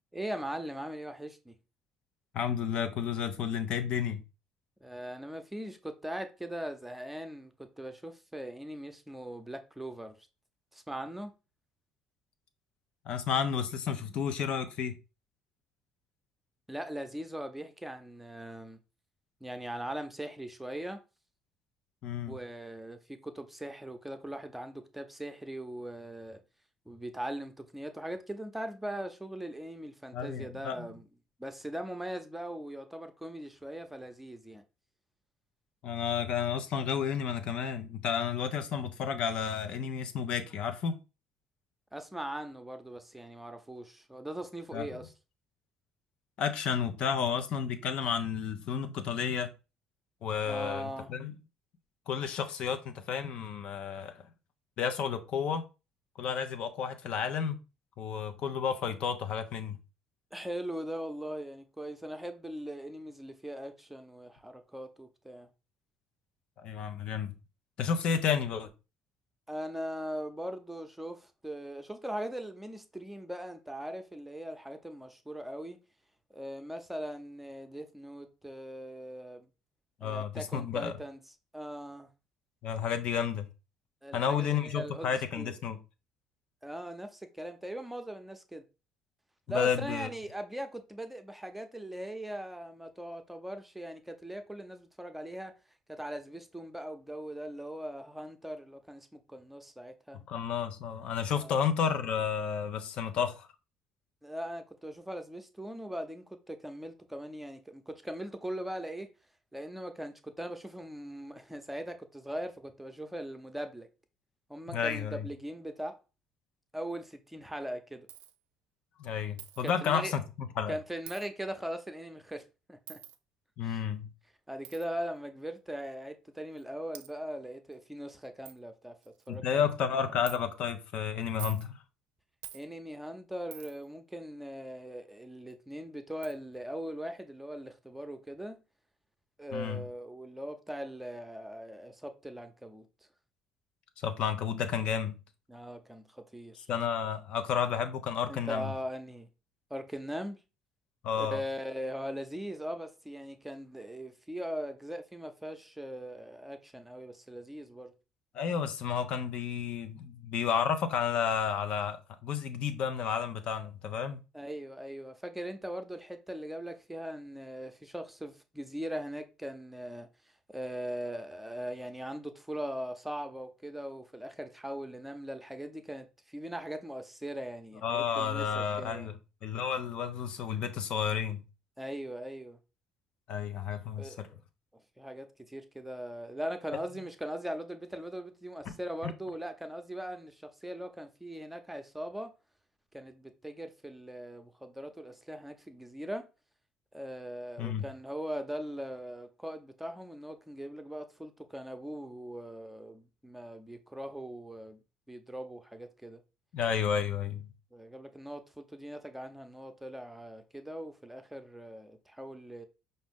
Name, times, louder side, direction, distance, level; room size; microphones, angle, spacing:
voice 1, 0.1-1.6 4.8-10.2 10.7-11.3 16.7-18.8 19.4-21.0 22.3-26.4 26.9-31.0 31.4-34.6 41.9-45.1 50.5-51.1 60.3-65.5 69.5-75.8 76.3-79.5 80.0-81.2 81.5-82.1 84.0-85.5 86.6-88.6 89.5-95.5 95.9-100.2 101.3-101.6 104.2-109.1 109.5-113.9 114.5-116.0 116.7-118.1 119.6-120.1 120.7-123.0 123.6-123.8 124.5-129.0 129.3-129.6 132.5-138.6 139.4-142.9 145.5-146.7 148.3-149.3 149.7-150.4 151.1-157.9 164.3-170.1 170.5-179.1 181.8-182.6 184.0-184.4 185.0-192.3 192.9-196.3 196.9-204.8 205.1-206.2 207.7-212.7, equal, 5° right, 0.7 m, -40 dB
voice 2, 2.3-4.2 13.1-14.9 22.0-22.4 30.1-30.9 35.8-41.0 44.7-44.9 46.4-49.5 50.2-51.3 52.1-54.2 54.8-55.6 56.2-57.6 58.0-59.8 66.6-67.3 67.8-68.7 80.0-80.9 82.6-83.5 84.1-85.8 89.5-90.1 100.3-103.5 114.7-115.3 119.0-120.7 123.6-124.1 129.3-131.8 139.5-139.8 144.0-145.2 146.7-148.7 151.0-151.4 158.3-164.2 177.8-179.1 179.4-181.4 183.3-184.3 188.7-188.8 197.6-197.8 206.5-207.5, left 7 dB, 60° left, 0.7 m, -31 dB
Coin (dropping), 118.1-118.3 119.4-119.7 121.1-121.3 122.9-123.2 124.6-124.8 125.8-125.9 126.6-126.7 126.9-127.1 127.7-127.8 128.1-128.2 128.5-128.6 129.0-129.3 130.3-130.4 131.2-131.7 132.4-132.6 133.5-133.9 135.5-135.6 136.2-136.4, right 13 dB, 70° right, 0.4 m, -46 dB
5.0 x 2.7 x 3.6 m
hypercardioid pair, 60°, 2 cm